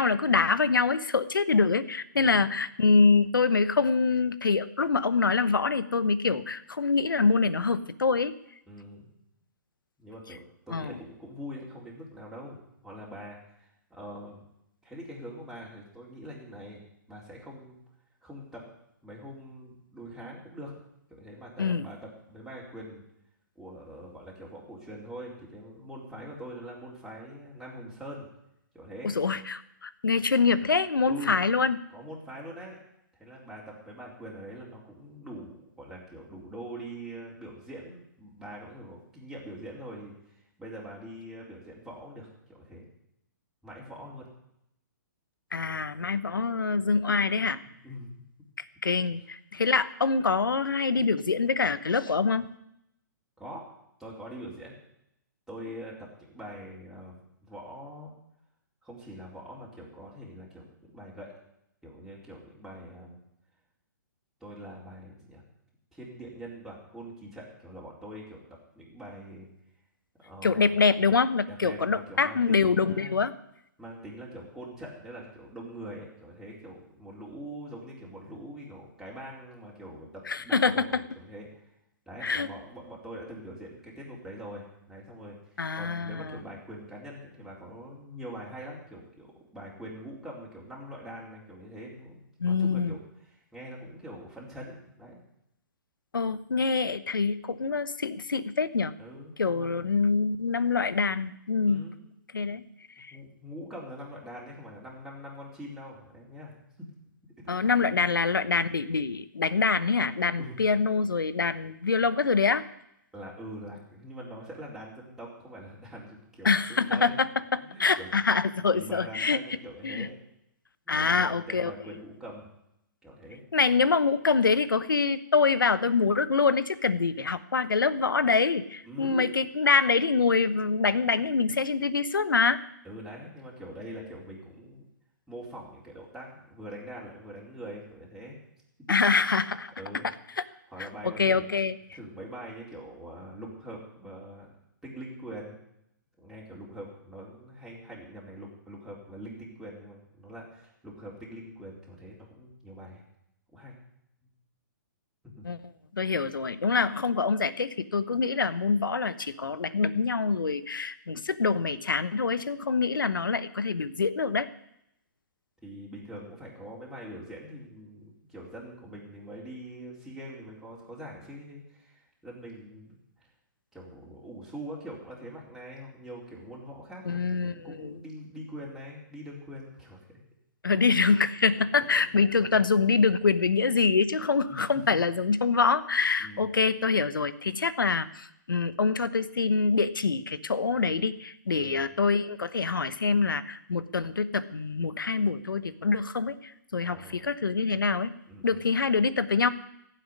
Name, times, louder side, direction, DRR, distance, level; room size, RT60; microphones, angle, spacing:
voice 1, 0.0-8.3 10.7-11.0 21.6-21.8 29.0-31.8 45.5-47.6 48.8-52.5 70.4-73.3 80.3-81.0 82.2-82.5 85.6-86.4 92.4-93.0 96.1-98.9 99.4-101.8 102.3-102.6 103.0-103.1 107.5-112.6 116.4-119.4 119.8-120.1 120.9-121.7 123.5-132.6 138.9-139.7 141.0-141.8 155.4-164.5 177.0-178.0 180.6-198.1 198.4-199.5, left 4 dB, 90° left, 15 dB, 1.0 m, -25 dB
voice 2, 2.1-2.5 8.7-9.1 10.0-14.5 14.8-17.8 18.2-18.7 19.0-20.7 21.1-22.0 22.3-23.0 23.6-28.3 28.7-29.1 31.0-31.4 31.9-32.8 33.2-42.8 43.6-44.3 47.1-47.2 47.8-48.1 53.4-53.6 54.0-54.8 55.5-58.1 58.8-61.3 61.8-63.2 64.4-65.4 65.9-68.4 68.8-69.5 70.2-70.8 71.5-73.2 73.8-81.6 82.1-85.4 85.7-89.3 89.5-93.0 93.3-95.2 99.0-99.9 101.7-102.2 103.1-106.9 107.9-108.0 110.4-110.6 113.1-117.2 117.6-118.1 118.7-120.1 120.9-122.5 123.0-123.4 128.8-129.3 132.8-134.8 135.3-138.4 138.9-140.0 140.7-141.5 141.9-144.5 144.8-145.6 146.2-153.0 153.5-153.7 155.2-155.5 165.6-172.9 173.7-180.0 181.9-182.0 182.3-182.6 184.5-184.6 186.2-186.5 191.5-191.8 196.9-197.2 198.3-198.6, equal, ahead, -6 dB, 4.2 m, -43 dB
15.5 x 7.8 x 9.9 m, 0.78 s
hypercardioid pair, 135°, 11 cm